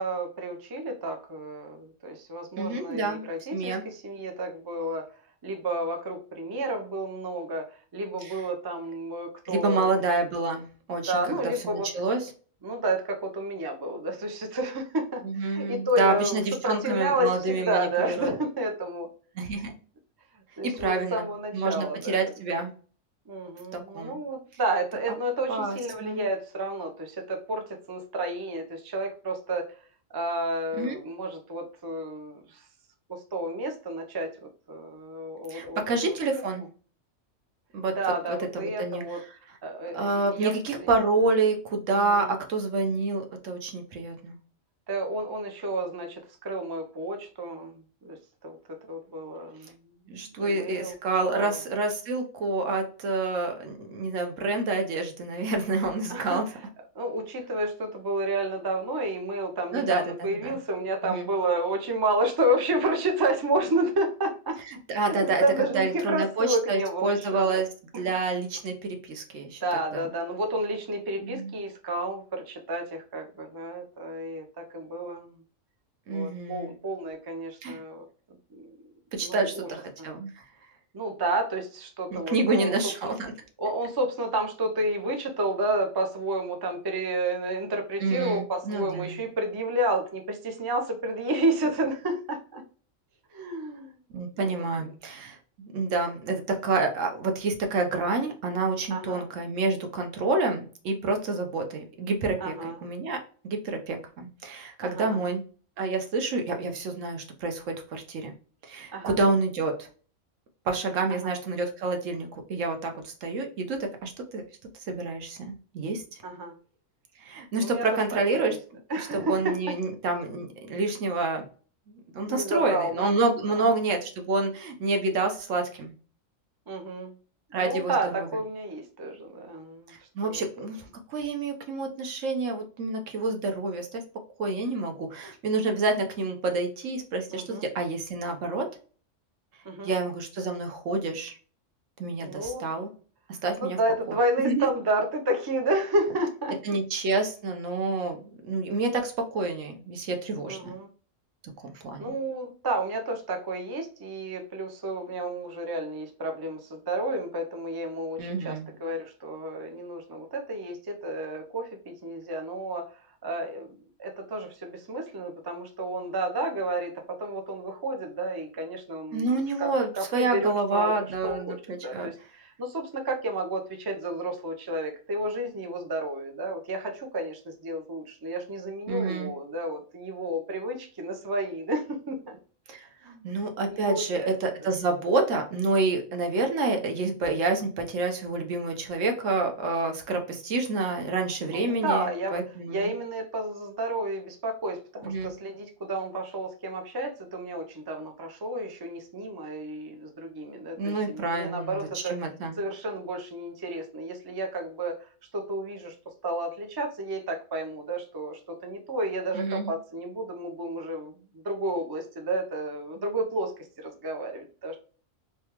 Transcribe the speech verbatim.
А, приучили так, э, то есть, возможно, Мгм, и в да, в семье. родительской семье так было, либо вокруг примеров было много, либо было там, э, Либо кто молодая была очень, да, ну, когда всё либо вот началось. ну да, это как вот у меня было, да, то есть это и Мгм. то Да, обычно я девчонками сопротивлялась молодыми всегда, да, манипулируют. этому. То И есть вот с правильно, самого можно начала, да. потерять себя в Мгм. таком. Ну вот да, это Это эт но это очень сильно опасно. влияет всё равно, то есть это портится настроение, то есть человек просто, а, Мгм. может вот, э, с пустого места начать вот, э, вот вот эту Покажи вот телефон. штуку. Вот Да, вот да, вот вот это и вот это они. вот, э, э, А, я с никаких и паролей, куда, а Мгм. кто звонил. Это очень неприятно. Э, он он еще, значит, вскрыл мою почту, то есть это вот это вот было, м, Что и имейл, искал? Рас да. рассылку от, э, не знаю, бренда одежды, наверное, он искал, да. Ну, учитывая, что это было реально давно, и имейл там Ну недавно да-да-да, да. появился, у меня там Мгм. было очень мало что вообще прочитать можно, да. Да-да-да, это Там даже когда никаких электронная рассылок почта не было еще, да. использовалась для личной переписки еще Да, тогда. да-да, ну вот он личные переписки Мгм. искал, прочитать их как бы, да, это и так и было. Вот пол Мгм. полное, конечно, вот, м, ну, Почитать что-то ужасно. хотел. Ну да, то есть что-то вот Книгу не он, нашел, собственно да. о он, собственно, там что-то и вычитал, да, по-своему там переинтерпретировал М, ну да. по-своему, еще и предъявлял, не постеснялся предъявить это, да. М, Вот. понимаю. М-да, это такая, а, вот есть такая грань, она очень Ага. тонкая между контролем и просто заботой, гиперопекой. Ага. У меня гиперопека. Ага, Когда ага. мой а я слышу, я я всё знаю, что происходит в квартире. Ага. Куда он идет. По шагам я знаю, Ага. что он идет к холодильнику. И я вот так вот встаю, иду такая: "А что ты что ты собираешься есть?" Ага. Ну, У чтоб меня тоже так и проконтролировать, есть. чтобы он не н там н лишнего он Не настроенный, забрал, но он да? много много Ага. нет, чтобы он не объедался сладким. Мгм. Ради Ну его да, такое здоровья. у меня есть тоже, да, м, Ну, что вообще, вот ну, какое я имею к нему отношение, вот именно к его здоровью? Оставь в покое, я не могу. Мне нужно обязательно к нему подойти и спросить: "А что ты Мгм. де" А если наоборот? Мгм. Я ему говорю: "Что ты за мной ходишь? Ты меня Ну достал, оставь ну меня в да, это покое". двойные стандарты такие, да? Это нечестно, но, ну, и мне так спокойнее, если я тревожная Мгм. в таком плане. Ну да, у меня тоже такое есть, и плюс у меня у мужа реально есть проблемы со здоровьем, поэтому я ему очень часто Мгм. говорю, что не нужно вот это есть, это кофе пить нельзя. Но, э, это тоже всё бессмысленно, потому что он "да-да" говорит, а потом вот он выходит, да, и, конечно, Ну, у он в ка в него кафе своя берет, голова, что что да, на хочет, да. То плечах. есть, ну, собственно, как я могу отвечать за взрослого человека? Это его жизнь и его здоровье, да. Вот я хочу, конечно, сделать лучше, но я ж не заменю Мгм. ему, да, вот его привычки на свои, да. Ну, Не опять же, это получается, это да. забота, но и, наверное, есть боязнь потерять своего любимого человека, а, скоропостижно, раньше Ну да, времени, я в я поэтому именно и по з здоровью беспокоюсь, потому что Мгм. следить, куда он пошел, с кем общается, это у меня очень давно прошло, еще не с ним, а и с другими, да. То Ну есть и мне, правильно, наоборот, это зачем это? совершенно больше не интересно. Если я как бы что-то увижу, что стало отличаться, я и так пойму, да, что что-то не то, и я даже Мгм. копаться не буду, мы будем уже в другой области, да, это в другой плоскости разговаривать, да.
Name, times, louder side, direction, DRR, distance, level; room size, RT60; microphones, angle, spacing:
voice 1, 0.0-5.1 5.4-10.0 10.9-11.9 12.6-16.4 16.6-19.1 20.6-22.3 23.3-29.7 30.1-32.6 33.1-36.2 37.9-39.2 39.6-40.9 41.9-42.3 44.9-48.2 48.4-48.6 48.9-49.9 50.4-50.9 51.4-51.6 56.1-56.4 56.9-64.6 65.0-67.6 69.6-75.4 76.1-78.1 78.5-78.7 79.2-79.7 80.0-80.1 80.9-82.7 83.0-83.2 83.6-92.6 93.3-94.9 98.9-99.2 102.4-102.8 104.8-105.2 108.9-109.2 111.1-111.3 116.2-116.6 117.6-117.9 118.1-118.6 118.9-119.6 122.3-123.1 126.7-127.1 127.6-129.9 130.2-130.4 137.3-137.6 139.6-139.9 142.2-142.9 143.6-146.6 150.5-150.9 152.0-162.9 163.2-171.0 171.2-182.4 183.0-183.2 183.7-184.3 184.6-184.7 191.4-192.4 192.7-202.2 202.6-205.0 205.3-205.9 206.2-213.5 213.8-214.8, right 1 dB, 40° right, 4 dB, 0.3 m, -31 dB
voice 2, 2.6-3.3 3.5-3.8 8.2-8.4 9.5-11.1 11.6-12.3 15.2-18.3 19.4-19.7 20.6-21.2 21.5-22.7 23.7-24.2 25.5-26.2 30.8-31.0 35.5-36.6 37.7-38.0 38.5-39.0 39.9-44.4 50.1-56.4 59.7-60.0 60.4-60.6 61.0-61.3 64.9-65.4 65.7-67.7 67.9-69.6 69.9-70.1 71.2-71.5 76.1-76.7 77.6-77.8 79.1-80.3 82.1-83.3 88.0-89.2 94.1-103.2 103.4-105.4 105.8-108.3 108.6-109.8 110.6-114.4 114.9-116.0 117.2-118.6 118.9-121.5 121.9-125.9 127.5-128.3 129.9-130.8 131.1-134.0 134.4-138.7 139.8-141.3 142.0-142.9 143.4-143.8 144.4-144.7 146.6-150.7 151.6-152.1 158.2-158.7 169.1-172.1 178.9-179.3 182.7-182.9 183.2-192.9 195.0-195.3 200.8-202.6 209.3-209.7, right 3 dB, 80° right, 4 dB, 1.1 m, -28 dB
3.3 x 2.3 x 2.8 m, 0.40 s
omnidirectional pair, 1.3 m